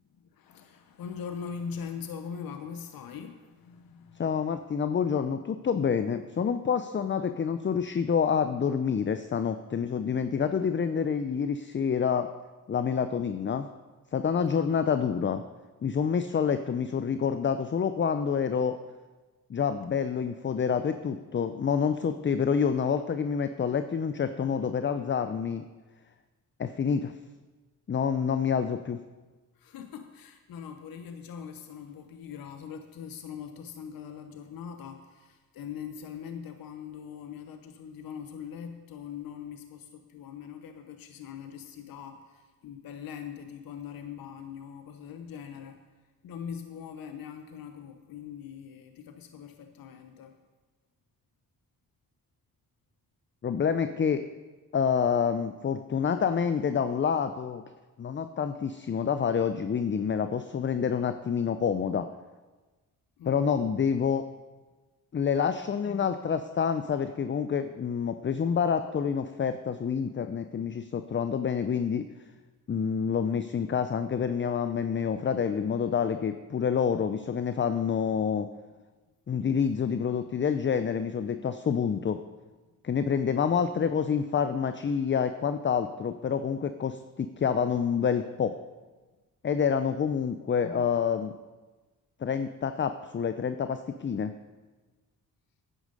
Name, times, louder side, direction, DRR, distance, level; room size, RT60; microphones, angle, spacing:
voice 1, 0.2-4.4 14.6-14.7 29.6-45.8 46.2-50.4 63.2-63.5 65.8-66.1 90.6-90.9, left 7 dB, 70° left, 7 dB, 0.9 m, -42 dB
voice 2, 4.2-12.3 12.7-13.7 14.1-15.4 15.8-18.8 19.5-25.7 26.6-27.1 27.9-29.0 53.4-54.2 54.7-57.6 58.0-62.1 63.3-64.2 65.1-72.0 72.7-78.5 79.3-82.2 82.8-88.5 89.4-91.3 92.2-94.3, left 7 dB, 30° left, 10 dB, 0.6 m, -27 dB
10.0 x 9.5 x 5.3 m, 1.3 s
supercardioid pair, 55°, 36 cm